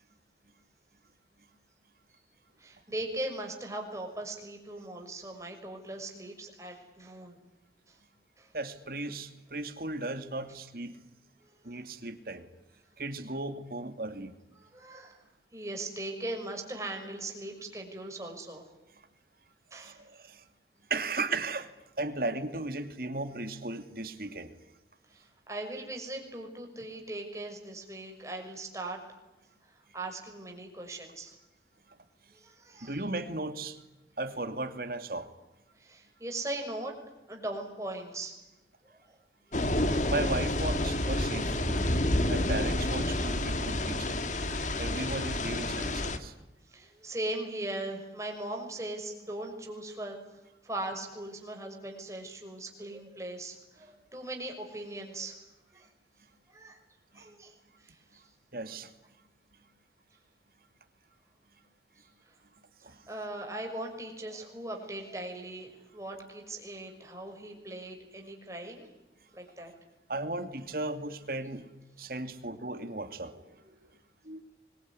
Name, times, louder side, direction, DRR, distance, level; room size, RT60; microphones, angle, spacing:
voice 1, 2.6-7.4 7.9-8.0 8.4-8.5 11.4-11.8 14.6-15.2 15.5-18.7 19.7-20.0 25.1-29.0 29.6-31.3 32.3-33.0 35.8-36.9 37.3-38.4 39.1-39.2 46.7-50.2 50.6-55.4 55.7-55.9 56.5-56.8 57.1-58.2 62.3-62.4 62.8-68.9 69.3-69.7, right 1 dB, 15° right, 2 dB, 6.0 m, -39 dB
voice 2, 8.5-10.9 11.6-12.5 13.0-14.3 19.8-20.4 20.9-21.7 22.0-24.5 32.8-33.8 34.2-35.3 40.1-41.9 42.3-44.2 44.8-46.3 57.1-57.3 58.5-58.9 59.5-59.6 61.5-61.6 62.8-63.1 70.1-73.7 74.2-74.4, right 2 dB, 55° right, 8 dB, 2.7 m, -36 dB
sound 1, 39.5-46.2, left 1 dB, 40° left, 2.0 m, -29 dB
25.5 x 23.0 x 9.8 m, 0.97 s
head